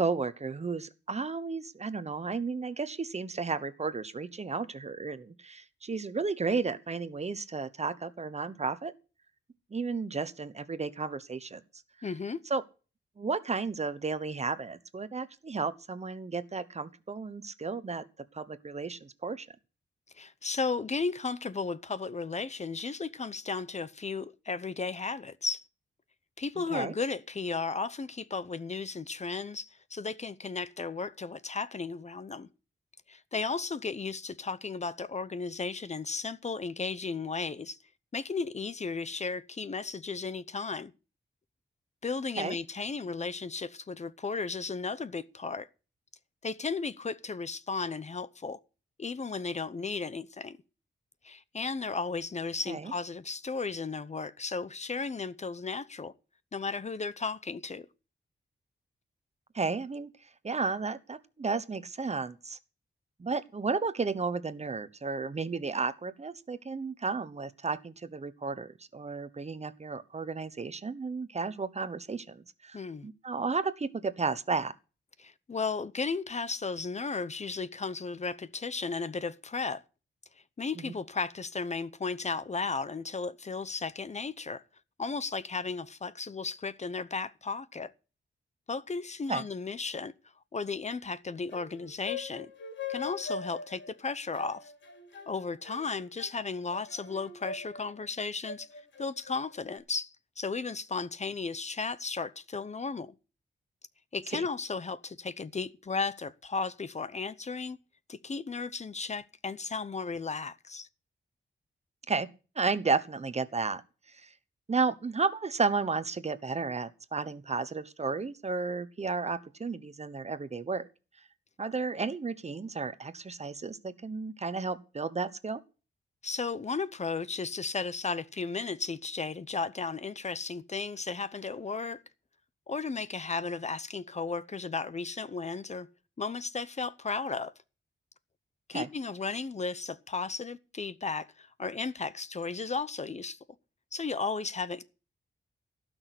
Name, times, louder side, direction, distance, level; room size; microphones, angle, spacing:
voice 1, 0.0-8.9 9.7-11.6 12.0-12.1 12.5-12.6 13.2-18.0 18.3-19.5 26.7-26.9 42.4-42.6 52.7-52.9 59.5-60.1 60.4-62.6 63.2-74.7 80.8-80.9 89.3-89.4 104.3-104.5 112.1-112.3 112.6-113.8 114.1-114.3 114.7-120.9 121.6-125.6 138.7-138.9, right 4 dB, 35° right, 1.0 m, -33 dB
voice 2, 12.0-12.4 20.2-25.6 26.4-32.5 33.1-37.8 38.1-40.9 42.0-45.7 46.4-48.6 49.0-50.6 51.2-56.1 56.5-57.9 72.7-73.1 75.2-79.8 80.6-84.6 85.0-87.9 88.7-90.1 90.5-92.5 92.9-94.7 95.3-98.7 99.0-103.1 104.1-107.8 108.1-110.9 126.2-132.0 132.7-135.9 136.2-137.5 138.7-143.4 143.9-144.8, left 4 dB, 40° left, 0.8 m, -35 dB
sound 1, 91.3-99.8, left 5 dB, 80° left, 3.9 m, -42 dB
16.5 x 6.3 x 8.2 m
wide cardioid pair, 115°, 19 cm